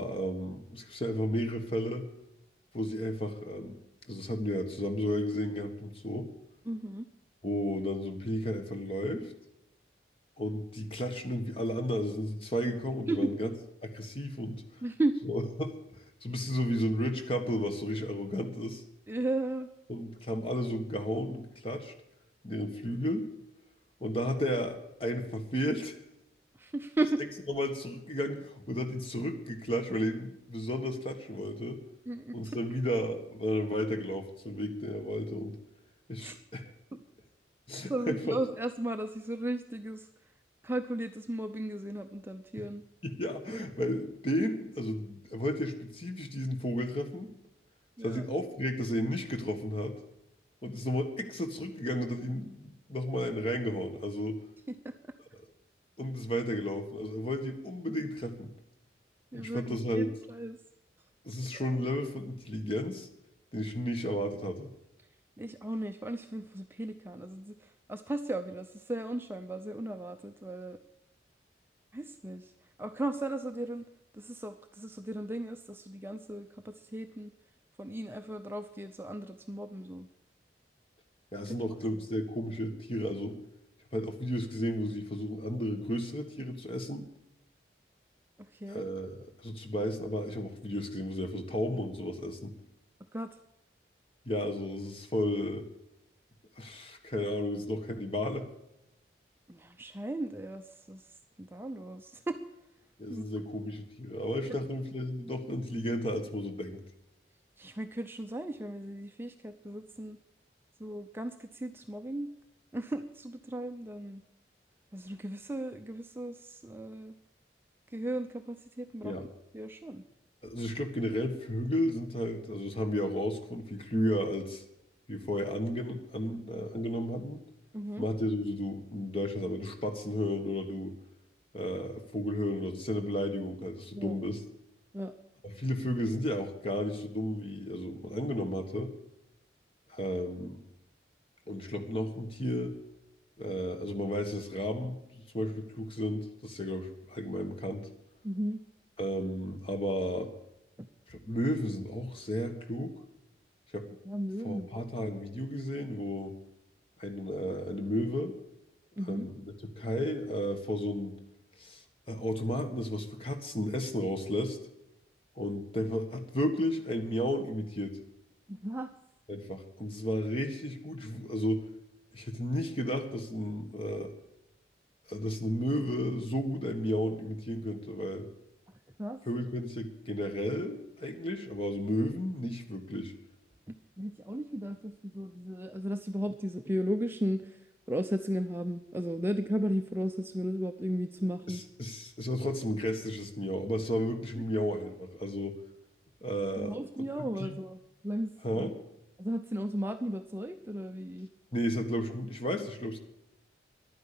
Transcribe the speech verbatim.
Ähm, es gibt ja einfach mehrere Fälle, wo sie einfach, ähm, also das hatten wir ja zusammen sogar gesehen gehabt und so, Mhm. wo dann so ein Pelikan einfach läuft und die klatschen irgendwie alle anderen. Also sind so zwei gekommen und die waren ganz aggressiv und so, so ein bisschen so wie so ein Rich Couple, was so richtig arrogant ist. Ja. Und haben alle so gehauen und geklatscht in ihren Flügel. Und da hat der einen verfehlt, ist extra nochmal zurückgegangen und hat ihn zurückgeklatscht, weil er ihn besonders klatschen wollte. Und ist dann wieder war dann weitergelaufen zum Weg, den er wollte. Und ich Das war wirklich einfach, auch das erste Mal, dass ich so richtiges, kalkuliertes Mobbing gesehen habe unter Tieren. ja, weil den, also er wollte ja spezifisch diesen Vogel treffen. Das hat Ja. ihn aufgeregt, dass er ihn nicht getroffen hat. Und ist nochmal extra zurückgegangen und hat ihn nochmal einen reingehauen. Also, und ist weitergelaufen. Also er wollte ihn unbedingt treffen. Und Ja, ich fand das wirklich jeden halt, Scheiß. das ist schon ein Level von Intelligenz, den ich nicht erwartet hatte. Ich auch nicht, vor allem nicht für so Pelikan. Also, das das passt ja auch wieder. Das ist sehr unscheinbar, sehr unerwartet, weil, weiß nicht. Aber kann auch sein, dass so deren, das ist auch, das ist so deren Ding ist, dass so die ganze Kapazitäten von ihnen einfach drauf geht, so andere zu mobben, so. Ja, es sind auch, glaube ich, sehr komische Tiere. Also ich habe halt auch Videos gesehen, wo sie versuchen, andere größere Tiere zu essen, äh, Okay. also zu beißen. Aber ich habe auch Videos gesehen, wo sie einfach so Tauben und sowas essen. Oh Gott. Ja, also es ist voll, keine Ahnung, es ist noch Kannibale. Ja, anscheinend, ey, was, was ist denn da los? Ja, es sind sehr komische Tiere. Aber ich dachte mir, vielleicht sind sie doch intelligenter, als man so denkt. Ich meine, könnte schon sein, ich meine, wenn sie die Fähigkeit besitzen, so ganz gezieltes Mobbing zu betreiben, dann, also eine gewisse, gewisses äh, Gehirnkapazitäten Ja. brauchen die ja schon. Also ich glaube generell Vögel sind halt, also das haben wir auch rausgefunden, viel klüger als wir vorher angen an, äh, angenommen hatten. Mhm. Man hat ja sowieso, du, in Deutschland aber du Spatzen hören oder du äh, Vogel hören oder das ist ja eine Beleidigung, halt, dass du dumm Ja. bist. Ja. Aber viele Vögel sind ja auch gar nicht so dumm, wie also man angenommen hatte. Ähm, und ich glaube noch ein Tier, äh, also man weiß, dass Raben zum Beispiel klug sind, das ist ja glaube ich allgemein bekannt. Mhm. Ähm, aber ich glaube, Möwen sind auch sehr klug. Ich habe Ja, vor ein Möwen. paar Tagen ein Video gesehen, wo ein, äh, eine Möwe Mhm. ähm, in der Türkei äh, vor so einem äh, Automaten ist, was für Katzen Essen rauslässt. Und der hat wirklich ein Miauen imitiert. Was? Einfach. Und es war richtig gut. Ich- Also ich hätte nicht gedacht, dass, ein, äh, dass eine Möwe so gut ein Miauen imitieren könnte, weil Krass. Vögel können es ja generell eigentlich, aber also Möwen nicht wirklich. Hätte ich auch nicht gedacht, dass die so diese, also dass die überhaupt diese biologischen Voraussetzungen haben. Also, ne, die körperlichen Voraussetzungen, das überhaupt irgendwie zu machen. Es, es, es war trotzdem ein grässliches Miau, aber es war wirklich ein Miau einfach. Also, äh, Überhaupt und nie auch, die, also. Solange es, hä? also hat es den Automaten überzeugt oder wie? Nee, es hat, glaube ich, ich weiß nicht, ich glaube, es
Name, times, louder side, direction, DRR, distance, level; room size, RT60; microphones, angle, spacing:
voice 1, 0.0-2.1 2.7-3.8 4.1-6.3 7.4-9.3 10.4-13.5 13.8-14.6 15.2-18.8 19.9-21.9 22.4-23.3 24.0-26.0 27.5-31.8 32.3-35.5 36.1-36.7 37.7-38.4 42.6-42.7 43.0-47.3 48.0-49.9 50.6-54.3 56.0-58.5 59.3-60.1 61.2-63.1 63.5-64.7 81.3-83.4 83.9-87.0 88.7-92.5 94.2-95.6 96.6-98.5 103.0-106.8 119.0-119.2 120.4-124.6 125.1-127.4 128.0-130.9 131.5-134.4 135.4-138.9 139.9-140.6 141.5-142.7 143.4-147.9 149.0-150.3 151.1-152.9 153.7-153.9 154.4-156.3 157.0-158.3 159.1-159.4 159.8-161.1 161.6-164.6 165.4-168.0 169.3-171.6 172.1-174.1 175.1-178.3 179.3-183.1 191.5-195.5 196.2-197.1 197.4-197.5 198.4-198.7 201.5-203.0, equal, 30° left, 6 dB, 1.5 m, -33 dB
voice 2, 6.7-7.0 12.7-12.8 13.1-13.3 14.8-15.1 19.1-19.7 26.6-27.2 32.1-32.6 36.2-36.4 37.9-40.1 40.6-42.8 48.0-48.2 54.7-54.9 59.3-60.6 61.5-61.6 65.4-70.8 71.9-72.5 72.8-73.8 74.1-77.3 77.8-80.1 88.4-88.8 93.1-93.3 99.5-101.0 101.4-102.4 103.1-103.2 107.6-110.2 110.8-112.3 112.7-114.2 114.9-117.1 117.9-119.1 119.5-120.0 127.7-128.0 134.0-134.2 134.9-135.1 148.2-148.6 150.8-150.9 154.1-154.7 159.0-159.3 168.5-168.9 179.0-179.2 184.0-187.6 187.9-191.6 196.6-197.8 198.0-198.7 199.2-201.3, right 1 dB, 15° right, 7 dB, 0.5 m, -35 dB
11.5 x 9.5 x 8.6 m, 0.86 s
head